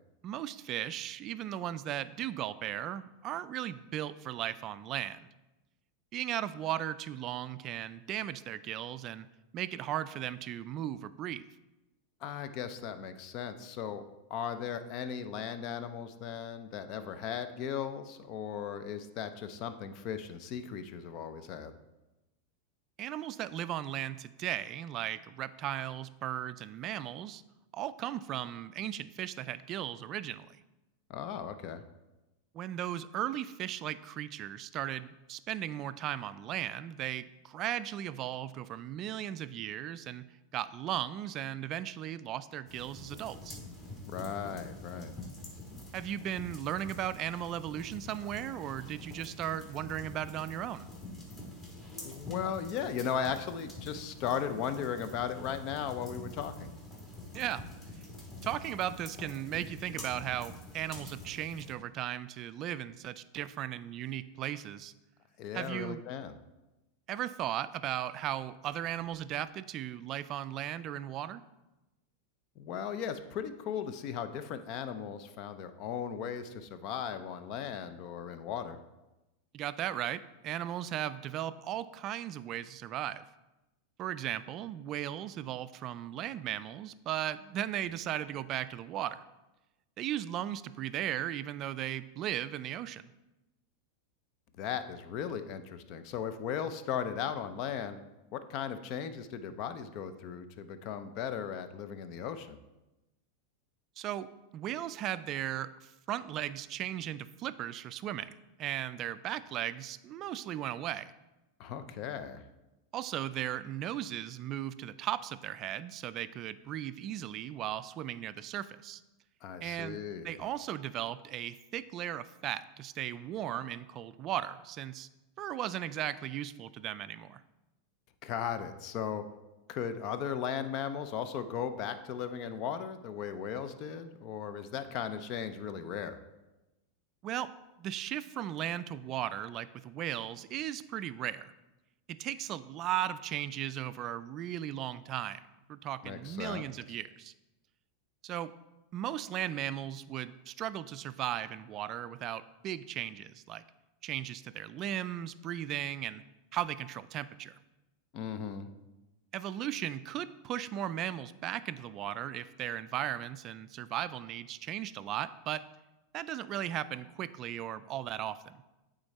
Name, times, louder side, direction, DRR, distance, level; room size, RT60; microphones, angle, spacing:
voice 1, 0.2-5.3 6.1-9.3 9.5-11.5 23.0-27.4 27.7-30.6 32.5-40.3 40.5-43.6 45.9-50.9 57.3-57.7 58.4-64.9 65.5-66.0 67.1-71.4 79.5-83.2 84.0-89.2 90.0-93.1 104.0-108.3 108.6-111.1 112.9-119.0 119.6-120.0 120.2-125.1 125.4-127.4 137.2-137.5 137.8-141.5 142.1-145.4 145.7-147.3 148.2-148.5 148.9-153.6 154.0-156.2 156.5-157.5 159.3-165.6 166.1-168.6, right 12 dB, 40° right, 14 dB, 0.3 m, -37 dB
voice 2, 12.2-14.0 14.3-21.7 31.1-31.8 44.1-45.1 52.0-56.7 65.4-66.3 72.6-78.8 94.6-98.0 98.3-102.6 111.6-112.4 119.4-120.4 128.2-129.2 129.7-136.2 146.0-146.6 158.1-158.7, left 8 dB, 50° left, 10 dB, 0.6 m, -37 dB
sound 1, 42.7-61.7, left 2 dB, 25° left, 2.0 m, -46 dB
8.7 x 3.7 x 4.1 m, 1.0 s
supercardioid pair, 130°, 0 cm